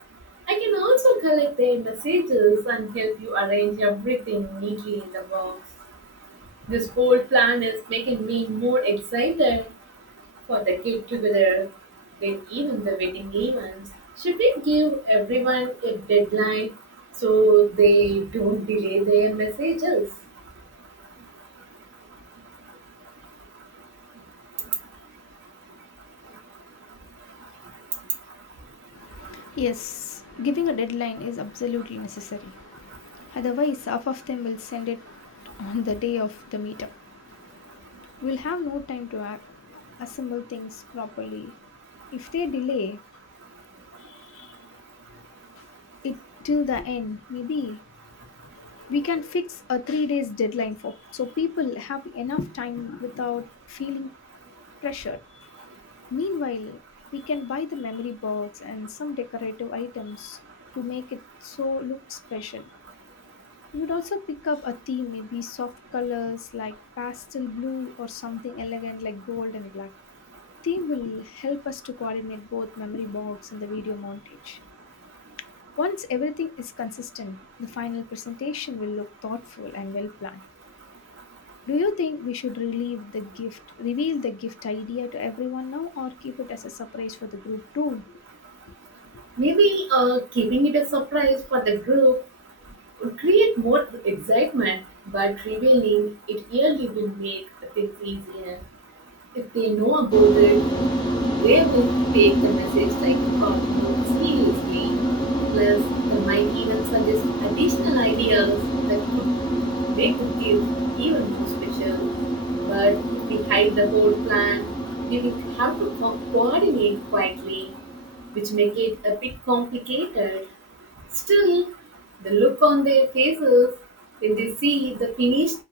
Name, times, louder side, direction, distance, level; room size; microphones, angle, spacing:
voice 1, 0.5-5.5 6.7-9.6 10.5-11.7 12.2-13.7 14.2-16.7 17.2-20.1 89.4-92.2 93.0-94.8 95.1-97.4 97.8-98.6 99.3-100.6 101.4-103.9 104.2-104.9 105.5-105.8 106.1-108.6 108.9-109.3 109.9-110.6 111.0-112.1 112.7-114.7 115.1-117.7 118.3-120.4 121.3-121.7 122.2-123.7 124.2-125.5, right 2 dB, 60° right, 0.6 m, -21 dB
voice 2, 28.9-41.6 42.1-43.0 44.0-44.5 46.0-47.8 48.6-54.1 54.8-55.2 56.1-56.8 57.1-60.4 60.7-62.7 63.7-69.9 70.6-74.6 75.8-80.4 81.7-88.0 88.7-88.8 89.1-89.2, left 5 dB, 85° left, 0.4 m, -30 dB
sound 1, 100.1-118.8, right 1 dB, 20° left, 0.7 m, -25 dB
2.3 x 2.3 x 2.7 m
head